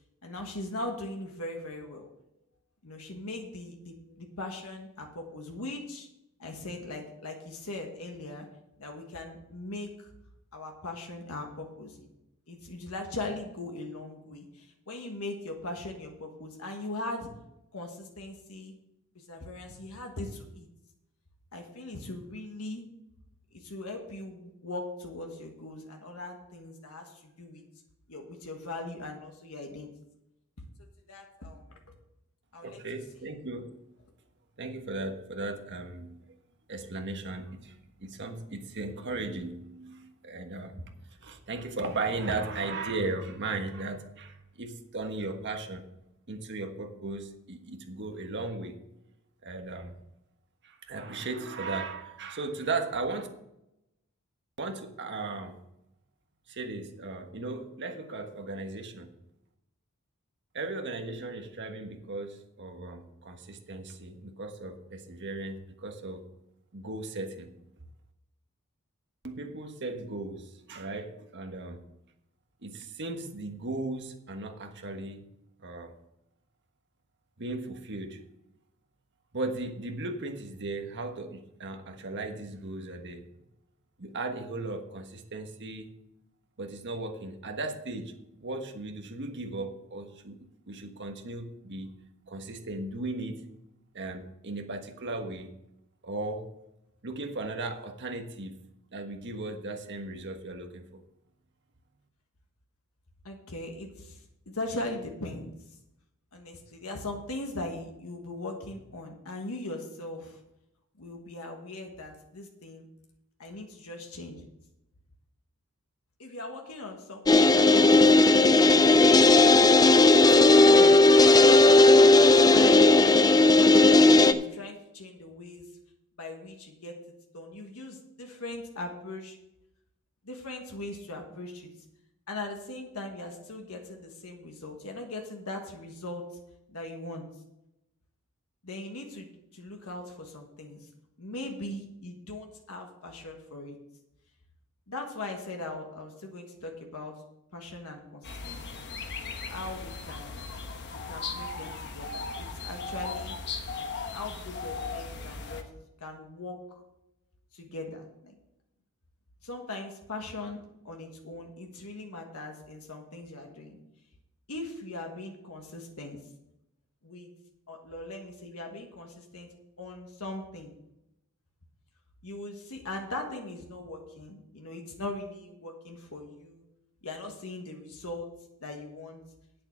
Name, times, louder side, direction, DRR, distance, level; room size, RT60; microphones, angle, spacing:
voice 1, 0.2-2.1 2.8-6.1 6.4-8.5 8.8-10.1 10.5-12.1 12.5-17.3 17.7-18.8 19.1-20.7 21.5-22.9 23.5-27.6 28.1-29.9 31.1-31.8 32.5-32.8 103.2-105.5 106.3-110.4 111.0-112.8 113.4-114.5 116.2-119.2 119.9-121.0 122.0-125.7 126.2-126.9 127.3-129.4 130.2-131.7 132.3-136.2 136.7-137.2 138.6-140.9 141.2-143.8 144.9-147.1 147.5-148.6 149.2-150.4 150.9-153.3 154.1-155.7 156.0-156.8 157.5-158.3 159.4-163.8 164.5-166.2 167.0-167.3 167.7-170.7 172.2-176.6 177.0-178.3 178.6-179.2, left 2 dB, 80° left, 2 dB, 1.4 m, -40 dB
voice 2, 32.6-33.7 34.6-36.2 36.7-40.9 41.2-45.8 46.3-48.7 49.4-49.9 50.6-53.3 54.6-55.5 56.5-59.1 60.5-66.2 66.7-67.5 69.2-71.8 72.6-75.2 75.6-75.9 77.4-78.2 79.3-83.2 84.0-85.9 86.6-88.1 88.4-90.4 90.7-91.9 92.3-93.4 93.9-95.5 96.0-96.5 97.0-98.6 98.9-101.0, right 2 dB, 55° right, 5 dB, 1.4 m, -36 dB
sound 1, 117.3-124.3, left 2 dB, 20° left, 0.4 m, -17 dB
sound 2, 148.2-155.6, left 4 dB, 55° left, 1.0 m, -37 dB
8.9 x 7.6 x 6.2 m, 0.86 s
head